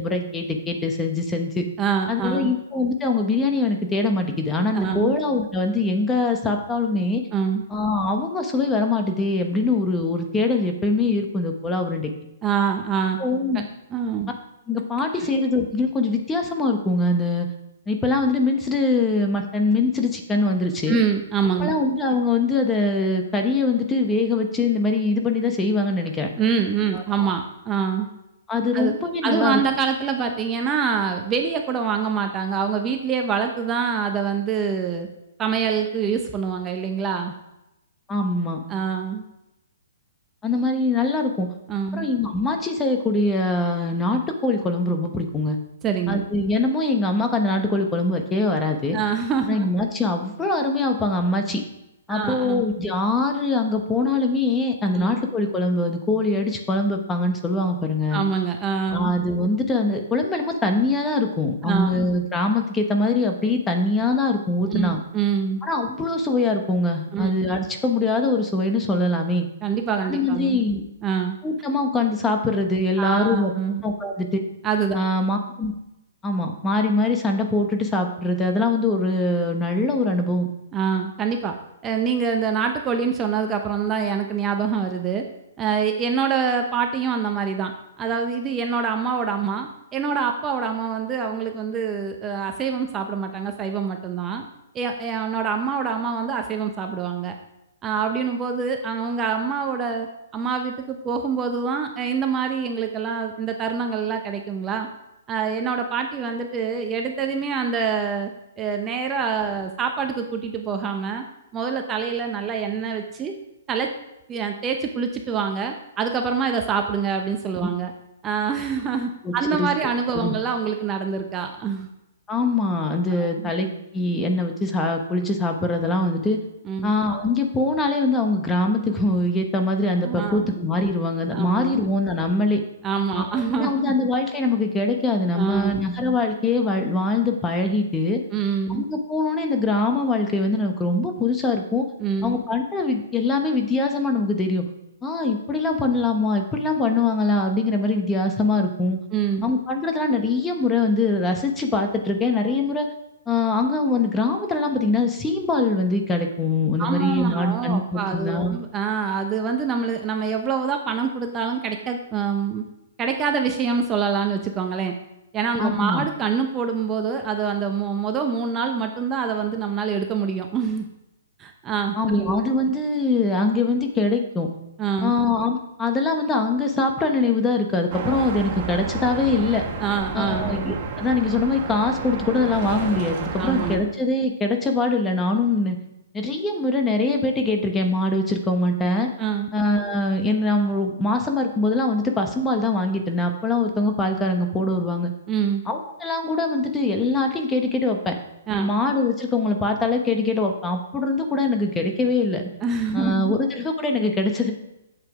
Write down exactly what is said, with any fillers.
முறை கேட்டு, கேட்டு செஞ்சு, செஞ்சு. ஆ, ஆ. அதுக்கப்புறம் இப்போ வந்துட்டு அவங்க பிரியாணி எனக்கு தேட மாட்டேங்குது. ஆனா இந்த ஆ. கோலா உருண்ட வந்து எங்க சாப்பிட்டாலுமே, ஆ. ஆ அவங்க சுவை வரமாட்டுதே அப்படின்னு ஒரு ஒரு தேடல் எப்பயுமே இருக்கும் இந்த கோலா உருண்டைக்கு. ஆ, ஆ. ஓ! அ, ம். எங்க பாட்டி செய்றது பார்த்தீங்கன்னா, கொஞ்சம் வித்தியாசமா இருக்குங்க. அந்த இப்பலாம் வந்துட்டு மின்ஸ்டு மட்டன், மின்ஸ்டு சிக்கன் வந்துருச்சு. ம். ஆமாங்க. அப்பலாம் வந்து அவங்க வந்து அத கறிய வந்துட்டு வேக வச்சு இந்த மாரி இது பண்ணி தான் செய்வாங்கன்னு நெனைக்கிறேன். ம், ம். ஆமா. ஆ. அது அது ரொம்பவே அதுவும் அந்த நல்லாருக்கும். காலத்துல பார்த்தீங்கன்னா, வெளிய கூட வாங்க மாட்டாங்க. அவங்க வீட்லயே வளர்த்து தான் அத வந்து சமையலுக்கு யூஸ் பண்ணுவாங்க இல்லைங்களா? ஆமா. ஆ. அந்த மாரி நல்லாருக்கும். அப்புறம் ஆ. எங்க அம்மாச்சி செய்யக்கூடிய நாட்டுக்கோழி குழம்பு ரொம்ப பிடிக்குங்க. சரிங்க. அது என்னமோ எங்க அம்மாக்கு அந்த நாட்டுக்கோழி குழம்பு வைக்கவே வராது. ஆ. ஆனா எங்க அம்மாச்சி அவ்ளோ அருமையா வைப்பாங்க அம்மாச்சி. ஆ, அப்போ ஆ. யாரு அங்க போனாலுமே அந்த ம். நாட்டுக்கோழி குழம்பு, அந்த கோழி அடிச்சு குழம்பு வைப்பாங்கன்னு சொல்லுவாங்க பாருங்க. ஆமாங்க. ஆ. அது வந்துட்டு அந்த குழம்பு என்னமோ தண்ணியா தான் இருக்கும். அவங்க ஆ. கிராமத்துக்கு ஏத்த மாதிரி அப்படியே தண்ணியா தான் இருக்கும் ஊத்துனா. ம், ம். ஆனா அவ்ளோ சுவையா இருக்குங்க. அது ம். அடிச்சுக்க முடியாத ஒரு சுவைன்னு சொல்லலாமே. கண்டிப்பா, அந்த மாதிரி கண்டிப்பாங்க. ஆ. கூட்டமா உட்காந்து சாப்பிடுறது, ஆ, எல்லாரும் ம். வட்டமா உட்காந்துட்டு, ஆ அதுதான். மாறி ஆமா. மாறி, மாறி சண்ட போட்டுட்டு சாப்பிடுறது. அதெல்லாம் வந்து ஒரு நல்ல ஒரு அனுபவம். ஆ கண்டிப்பா. அ நீங்க இந்த நாட்டுக்கோழின்னு சொன்னதுக்கு அப்புறம் தான் எனக்கு ஞாபகம் வருது. அ என்னோட பாட்டியும் அந்த மாரி தான். அதாவது இது என்னோட அம்மாவோட அம்மா. என்னோட அப்பாவோட அம்மா வந்து அவங்களுக்கு வந்து அ அசைவம் சாப்பிட மாட்டாங்க. சைவம் மட்டும் தான். எ என்னோட அம்மாவோட அம்மா வந்து அசைவம் சாப்பிடுவாங்க. அ அப்படின்னும்போது அவங்க அம்மாவோட அம்மா வீட்டுக்கு போகும்போது தான் அ இந்த மாரி எங்களுக்கெல்லாம் இந்த தருணங்கள்லாம் கிடைக்குங்களா? அ என்னோட பாட்டி வந்துட்டு எடுத்ததுமே அந்த அ நேரா சாப்பாட்டுக்கு கூட்டிட்டு போகாம, முதல்ல தலையில நல்லா எண்ணெய் வச்சு, தல அ தேய்ச்சு குளிச்சுட்டு வாங்க. அதுக்கப்புறமா இத சாப்பிடுங்க அப்படின்னு சொல்லுவாங்க. அ ஓ! அந்த சரி, மாரி சரி. ம். அனுபவங்கள்லாம் உங்களுக்கு நடந்திருக்கா? ஆமா. அந்த ஆ. தலைக்கு எண்ணெய் வச்சு சா குளிச்சு சாப்பிடுறதெல்லாம் வந்துட்டு, ஆ ம். அங்கே போனாலே வந்து அவங்க கிராமத்துக்கு ஏத்த மாதிரி அந்த ஆ. பக்குவத்துக்கு மாறிருவாங்க. அத ஆமாங்க. மாறிருவோம் தான் நம்மளே. ஆமா. ஆ ஏன்னா வந்து அந்த வாழ்க்கை நமக்கு கிடைக்காது. ஆ. நம்ம நகர வாழ்க்கையே வாழ் வாழ்ந்து பழகிட்டு, ம். அங்க போனோனே இந்த கிராம வாழ்க்கை வந்து நமக்கு ரொம்ப புதுசா இருக்கும். அவங்க ம். பண்ற வித் எல்லாமே வித்தியாசமா நமக்கு தெரியும். ஆ இப்படிலாம் பண்ணலாமா? இப்படிலாம் பண்ணுவாங்களா? அப்படிங்கிற மாரி வித்தியாசமா இருக்கும். ம். அவங்க பண்றதெல்லாம் நெறைய முறை வந்து ரசிச்சு பார்த்துட்டுருக்கேன். நெறைய முறை அ அங்க அந்த கிராமத்துலலாம் பார்த்தீங்கன்னா, சீம்பால் வந்து கிடைக்கும். இந்த மாரி ஆமாமா. மாடு ஓ! கண்ணு அப்பா அது போட்டிருந்தா. ரொம்ப ஆ அது வந்து நம்மளு நம்ம எவ்வளவுதான் பணம் குடுத்தாலும் கிடைக்க அம் கிடைக்காத விஷயம்னு சொல்லலாம்னு வச்சுக்கோங்களேன். ஏன்னா, அந்த ஆமா. மாடு கண்ணு போடும்போது, அது அந்த மொ மொத மூணு நாள் மட்டும் தான் அத வந்து நம்மனால எடுக்க முடியும். ஆ ஆமா. சொல்லுங்க. அது வந்து அங்க வந்து கிடைக்கும். ஆ. ஆ அம் அதெல்லாம் வந்து அங்க சாப்பிட்ட நினைவு தான் இருக்கு. அதுக்கப்புறம் அது எனக்கு கிடைச்சதாவே இல்ல. ஆ, ஆ ஆ. எ அதான் நீங்க சொன்ன மாரி காசு குடுத்து கூட அதெல்லாம் வாங்க முடியாது. அதுக்கப்புறம் ஆமாங்க. கிடைச்சதே கிடைச்ச பாடு இல்ல. நானும் நெ நெறைய முறை நெறைய பேர்ட்ட கேட்டுருக்கேன் மாடு வச்சிருக்கவங்கட்ட. ஆ. ஆ என்ன நான் ஒரு மாசமா இருக்கும்போதெல்லாம் வந்துட்டு பசும்பால் தான் வாங்கிட்டு இருந்தேன். அப்பலாம் ஒருத்தவங்க பால்காரங்க போட வருவாங்க. ம். அவங்கட்டலாம் கூட வந்துட்டு எல்லார்ட்டயும் கேட்டு கேட்டு வப்பேன். ஆ. இந்த மாடு வச்சிருக்கவங்கள பார்த்தாலே கேட்டு கேட்டு வப்பேன். அப்படி இருந்தும் கூட எனக்கு கிடைக்கவே இல்ல. ஆ ஒரு தடவ கூட எனக்கு கிடைச்சது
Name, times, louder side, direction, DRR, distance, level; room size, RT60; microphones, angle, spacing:
voice 1, 0.0-1.7 2.1-7.2 7.7-12.1 13.2-13.7 14.7-17.5 17.9-21.0 21.6-26.3 26.9-27.3 28.5-29.6 38.1-38.6 40.4-41.5 41.9-45.6 46.1-49.0 49.5-51.6 52.1-58.2 58.9-65.0 65.6-69.5 70.1-70.8 71.4-73.5 73.8-74.3 74.9-75.7 76.2-80.5 117.6-117.7 119.2-119.7 120.1-120.3 122.3-126.4 126.8-132.6 133.1-138.2 138.8-141.9 142.2-144.7 145.0-149.0 149.4-152.9 153.3-158.5 165.6-166.0 171.9-174.5 175.0-179.6 180.1-185.8 186.1-189.1 189.5-195.1 195.7-198.1 198.5-202.4 202.9-204.5, left 3 dB, 10° left, 4 dB, 1.0 m, -23 dB
voice 2, 1.8-2.5 4.7-5.1 7.3-7.6 12.4-13.2 13.9-14.3 15.1-15.3 20.9-21.7 26.4-28.1 28.7-28.9 29.2-35.1 35.4-37.3 38.7-39.2 41.7-42.1 45.8-46.2 48.9-49.7 52.1-52.6 54.9-55.1 58.1-59.1 61.6-62.1 64.7-65.6 67.1-67.3 69.6-70.6 71.0-71.4 73.0-73.8 74.6-75.0 80.7-81.5 81.8-85.2 85.6-87.7 88.0-94.4 94.7-97.3 97.8-100.1 100.3-104.9 105.3-108.3 108.6-111.2 111.5-113.3 113.7-113.9 114.3-117.9 118.2-121.9 123.2-123.5 126.7-126.9 130.0-130.4 131.3-131.9 132.8-133.9 135.3-135.8 138.3-138.8 142.0-142.4 149.1-149.5 156.8-162.6 163.0-164.9 165.3-170.9 171.4-172.5 174.8-175.1 179.8-180.5 183.4-183.8 189.2-189.5 195.3-195.6 198.5-198.7 202.6-203.3, right 6 dB, 20° right, 4 dB, 0.8 m, -25 dB
sound 1, 177.9-183.8, right 5 dB, 40° right, 1.5 m, -31 dB
7.8 x 7.5 x 4.9 m, 0.89 s
hypercardioid pair, 150°, 0 cm